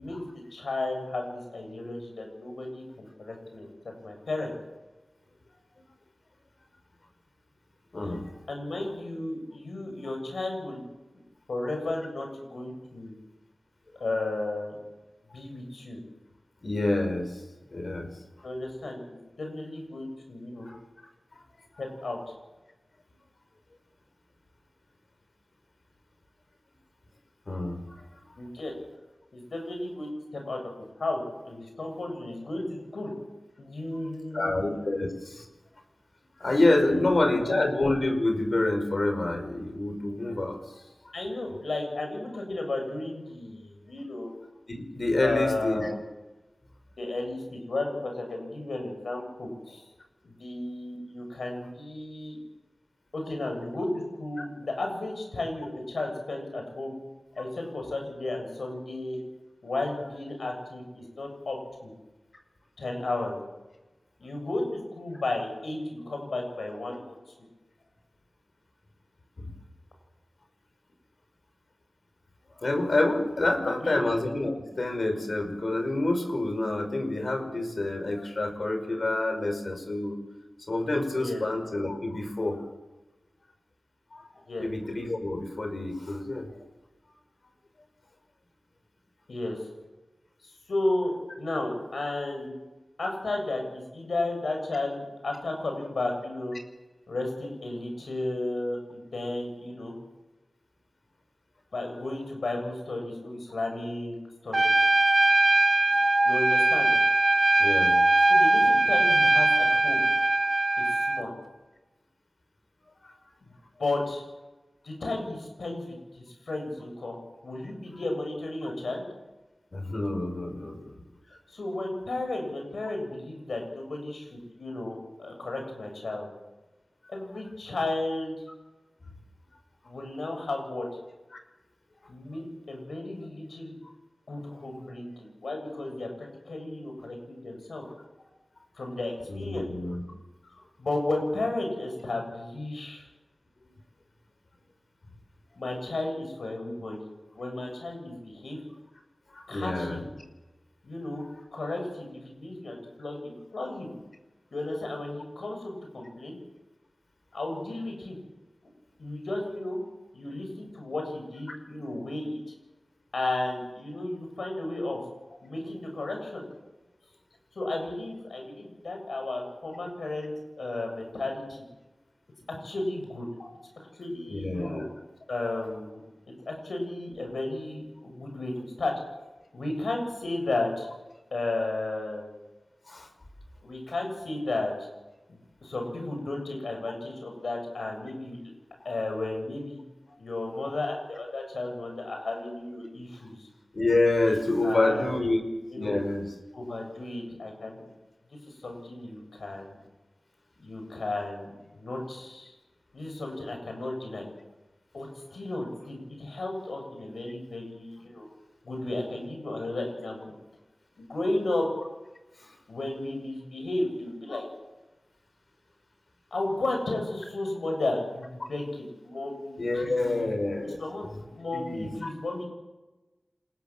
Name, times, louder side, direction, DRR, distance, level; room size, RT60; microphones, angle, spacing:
voice 1, 0.0-4.6 8.0-8.1 8.5-10.9 11.5-13.1 14.0-14.8 15.3-16.0 18.4-20.7 21.8-22.2 28.4-28.7 29.3-30.6 31.0-33.1 33.6-34.6 36.8-37.6 41.1-44.3 45.2-46.0 47.0-49.9 50.2-52.4 53.1-56.9 57.4-59.2 59.6-61.9 62.8-63.4 64.2-67.2 73.8-74.0 81.1-81.4 84.5-84.7 89.3-89.7 90.4-92.6 93.0-96.6 97.1-100.0 101.7-104.2 104.4-104.8 106.2-107.0 108.3-110.0 110.8-111.3 113.4-113.5 113.8-114.2 114.8-117.2 117.4-119.1 121.3-126.3 127.1-128.3 129.8-131.0 132.1-133.8 134.3-137.9 138.7-139.7 140.4-143.1 145.6-147.0 147.3-148.6 149.5-150.1 150.8-151.2 151.5-153.9 154.5-156.4 157.3-158.2 159.0-159.8 160.1-162.5 163.1-165.0 165.4-166.5 167.6-170.3 170.6-171.6 172.5-173.3 173.9-174.8 175.3-176.0 176.5-178.5 178.8-179.3 179.5-180.9 181.3-182.4 183.6-184.9 185.3-188.4 188.8-189.8 190.2-193.5 194.6-195.3 195.7-196.0 196.5-197.8 198.4-199.8 200.6-202.5 202.9-204.3 204.9-208.3 208.6-210.2 211.0-211.7 212.7-214.4 216.3-220.3 220.7-222.5, left 2 dB, 90° left, 3 dB, 7.6 m, -33 dB
voice 2, 7.9-8.3 16.6-17.4 17.7-18.1 20.7-21.1 27.5-28.0 34.3-35.4 36.4-40.9 44.7-45.9 69.4-69.5 72.6-80.2 80.7-82.6 84.1-86.6 107.6-108.0 119.7-121.0 139.3-140.0 149.3-150.0 174.3-174.9 182.9-183.1 188.8-188.9 193.7-195.4 195.8-196.3 212.4-212.5 214.3-214.4 219.6-220.8 221.5-221.9, left 2 dB, 65° left, 6 dB, 5.2 m, -28 dB
Trumpet, 104.5-111.2, right 2 dB, 40° right, 1.9 m, -21 dB
27.5 x 21.0 x 7.5 m, 1.1 s
wide cardioid pair, 50°, 0 cm